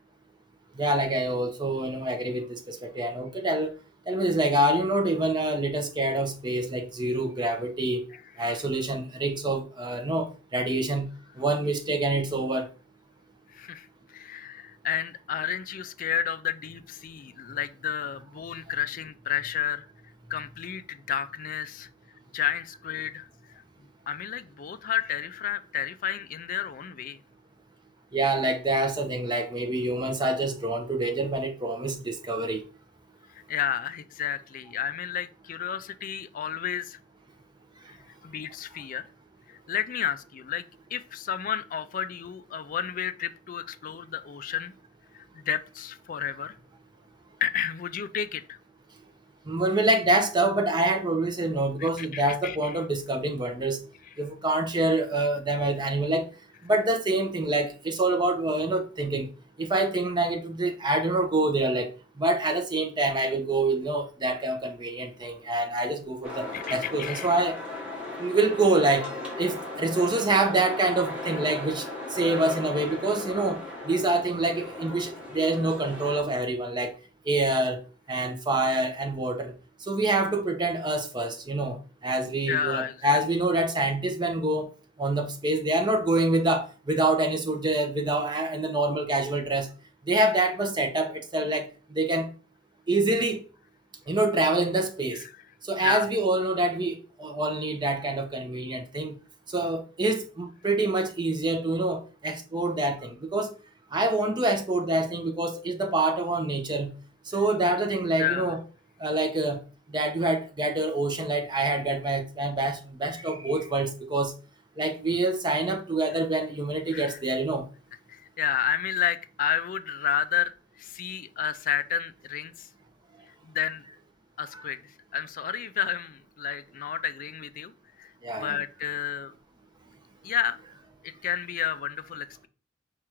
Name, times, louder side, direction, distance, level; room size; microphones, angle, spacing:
voice 1, 0.8-3.7 4.1-8.0 8.4-11.1 11.4-12.7 28.1-32.6 49.5-53.8 54.2-56.3 56.6-59.3 59.6-61.9 62.2-67.6 68.2-69.1 69.4-71.9 72.1-73.6 73.8-76.9 77.3-77.8 78.1-79.5 79.9-84.7 85.0-89.7 90.1-92.3 92.9-93.4 94.1-95.2 95.7-99.1 99.5-103.5 103.9-106.9 107.3-108.6 109.0-109.6 109.9-114.3 114.8-117.7 128.2-128.6, right 2 dB, 25° right, 0.7 m, -26 dB
voice 2, 13.5-19.9 20.3-21.9 22.3-23.3 24.1-27.2 33.5-37.0 38.2-39.0 39.5-40.6 40.9-44.7 45.1-46.6 47.4-48.6 51.8-52.6 66.5-67.3 82.5-83.2 95.8-96.1 108.2-108.5 116.9-117.2 118.1-120.5 120.8-122.7 123.4-123.8 124.4-124.8 125.1-127.7 128.0-129.3 130.2-130.6 131.0-132.5, left 9 dB, 45° left, 0.3 m, -31 dB
sound 1, 66.2-76.2, left 2 dB, 5° right, 1.2 m, -37 dB
4.7 x 2.4 x 4.4 m
head